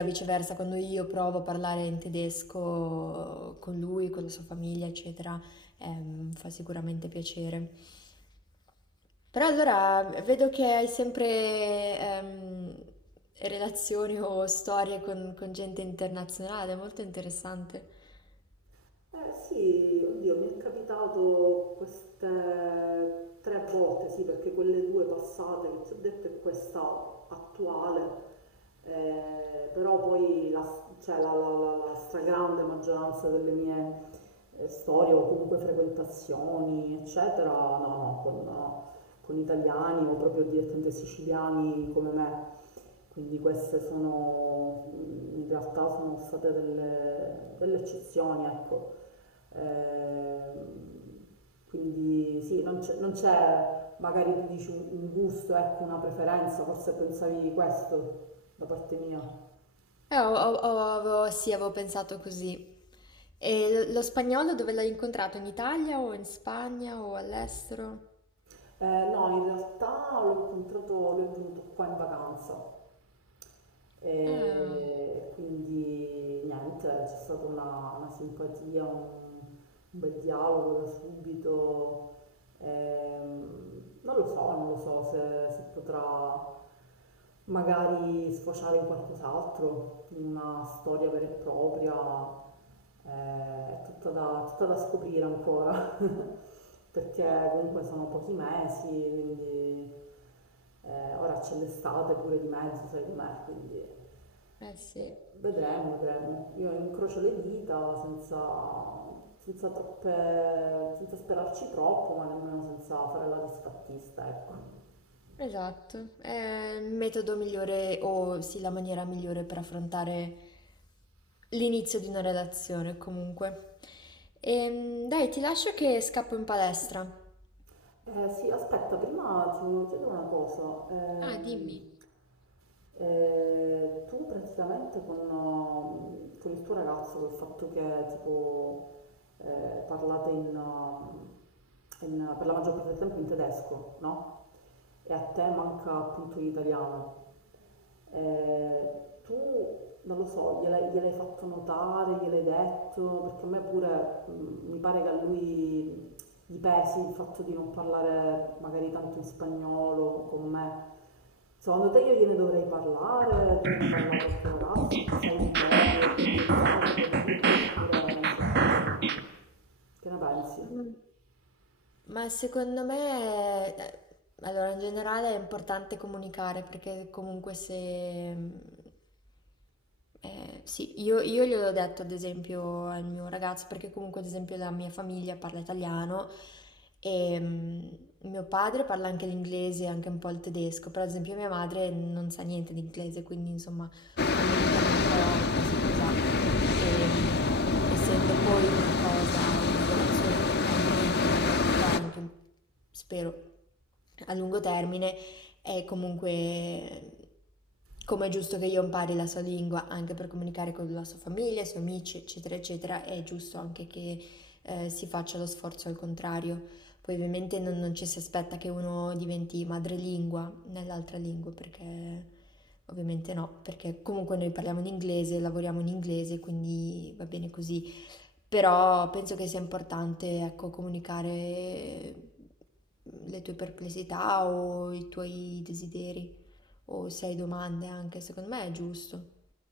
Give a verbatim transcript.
Viceversa, quando io provo a parlare in tedesco con lui, con la sua famiglia, eccetera, ehm, fa sicuramente piacere. Però allora vedo che hai sempre ehm, relazioni o storie con, con gente internazionale, molto interessante. Eh sì, oddio, mi è capitato queste tre volte, sì, perché quelle due passate che ti ho detto e questa attuale, eh, però poi la, cioè, la, la, la, la stragrande maggioranza delle mie eh, storie o comunque frequentazioni, eccetera, no, no, con, no, con italiani o proprio direttamente siciliani come me. Quindi queste sono, in realtà sono state delle, delle eccezioni, ecco. Eh, quindi sì, non c'è, non c'è magari tu dici un, un gusto, ecco, una preferenza, forse pensavi questo da parte mia. Eh, ho, ho- ho- avevo- sì, avevo pensato così. E lo, lo spagnolo dove l'hai incontrato? In Italia o in Spagna o all'estero? Eh, no, in realtà l'ho incontrato, lui è venuto qua in vacanza. Ah, E quindi niente, c'è stata una, una simpatia, un, un bel dialogo da subito. Ehm, non lo so, non lo so se, se potrà magari sfociare in qualcos'altro, in una storia vera e propria, eh, è tutta da, tutta da scoprire ancora, perché comunque sono pochi mesi, quindi eh, ora c'è l'estate pure di mezzo, sai com'è, quindi eh sì. vedremo, vedremo. Io incrocio le dita senza, senza troppe, senza sperarci troppo, ma nemmeno senza fare la disfattista, ecco. Esatto, è il metodo migliore o sì, la maniera migliore per affrontare l'inizio di una relazione comunque. Ehm, dai, ti lascio che scappo in palestra. Eh, sì, aspetta, prima ti volevo chiedere una cosa. Ah, Ehm, dimmi. eh, tu praticamente con, uh, con il tuo ragazzo, col fatto che tipo eh, parlate in, uh, in- per la maggior parte del tempo in tedesco, no? E a te manca appunto l'italiano. Eh, tu, non lo so, gliel'hai gliel'hai fatto notare, gliel'hai detto, perché a me pure mm, mi pare che a lui gli pesi il fatto di non parlare magari tanto in spagnolo con me. Secondo te io gliene dovrei parlare? Devo parlare al tuo ragazzo? Sai di me? Quindi oppure non so. Che ne pensi? Mm. Ma secondo me, eh, allora in generale è importante comunicare perché comunque se... eh, sì, io, io gliel'ho detto ad esempio al mio ragazzo perché comunque ad esempio la mia famiglia parla italiano e mm, mio padre parla anche l'inglese e anche un po' il tedesco, però ad esempio mia madre non sa niente di inglese, quindi insomma comunicano un po' questa cosa. E, mm, essendo poi una cosa, una relazione al momento da portare anche, spero, a lungo termine, è comunque come è giusto che io impari la sua lingua anche per comunicare con la sua famiglia, i suoi amici, eccetera, eccetera, è giusto anche che eh, si faccia lo sforzo al contrario. Poi ovviamente non, non ci si aspetta che uno diventi madrelingua nell'altra lingua, perché ovviamente no, perché comunque noi parliamo in inglese, lavoriamo in inglese, quindi va bene così. Però penso che sia importante, ecco, comunicare le tue perplessità o i tuoi desideri o se hai domande anche, secondo me è giusto.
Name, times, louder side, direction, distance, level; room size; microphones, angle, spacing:
voice 1, 0.0-8.0 9.3-12.8 13.4-17.8 60.1-62.6 63.4-68.0 74.3-74.9 97.6-97.8 104.6-105.1 115.4-120.4 121.5-124.2 124.4-127.1 131.2-131.8 170.6-171.0 172.1-174.0 174.4-178.6 180.2-186.7 187.0-196.2 196.8-202.3 203.1-203.4 204.2-207.1 208.1-222.3 222.9-228.3 228.5-232.5 233.1-236.3 236.9-239.3, left 2 dB, 20° left, 1.7 m, -32 dB
voice 2, 19.1-23.2 23.4-28.2 28.8-34.2 34.5-42.5 43.2-48.9 49.5-51.2 51.7-58.1 58.6-59.3 68.8-72.7 74.0-79.5 79.9-82.0 82.6-86.5 87.5-92.4 93.0-96.3 96.9-99.9 100.8-103.9 105.0-105.1 105.3-114.8 128.1-131.8 132.9-138.8 139.4-141.3 142.0-144.3 145.0-147.1 148.1-149.0 149.2-149.7 150.0-156.1 156.5-160.8 161.6-169.3 170.0-170.7, right 2 dB, 80° right, 3.4 m, -30 dB
sound 1, 163.2-169.2, right 4 dB, 55° right, 2.0 m, -27 dB
Breaking Waves, 194.2-202.0, left 3 dB, 55° left, 1.4 m, -26 dB
29.0 x 20.5 x 8.3 m
head